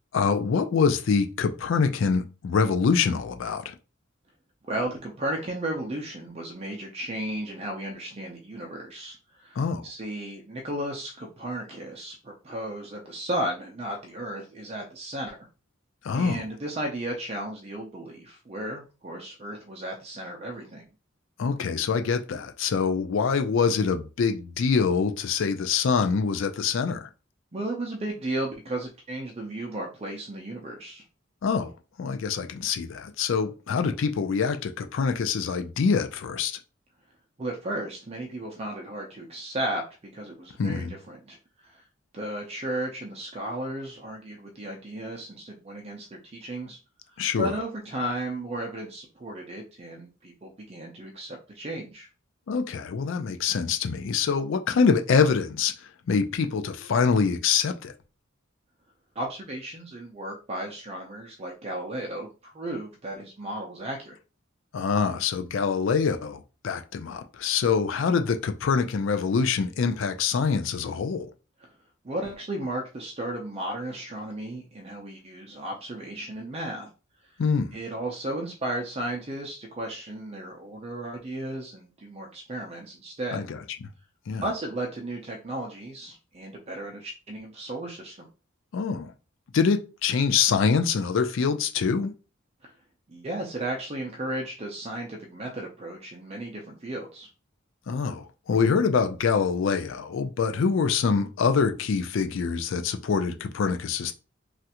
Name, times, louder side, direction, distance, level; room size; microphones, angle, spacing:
voice 1, 0.1-3.7 9.6-9.8 16.0-16.5 21.4-27.1 31.4-31.7 32.0-36.6 40.6-40.9 47.2-47.5 52.5-55.7 56.1-57.9 64.7-71.3 77.4-77.8 83.3-83.6 84.3-84.4 88.7-89.1 89.5-92.1 97.9-104.1, left 5 dB, 65° left, 0.4 m, -25 dB
voice 2, 4.6-15.4 16.1-20.8 27.5-31.0 37.4-39.8 40.1-41.8 42.1-46.8 47.4-52.1 59.2-64.2 72.0-76.9 77.7-83.4 84.3-88.3 92.6-92.7 93.1-97.3, right 1 dB, 30° right, 0.5 m, -34 dB
3.1 x 2.4 x 2.8 m
head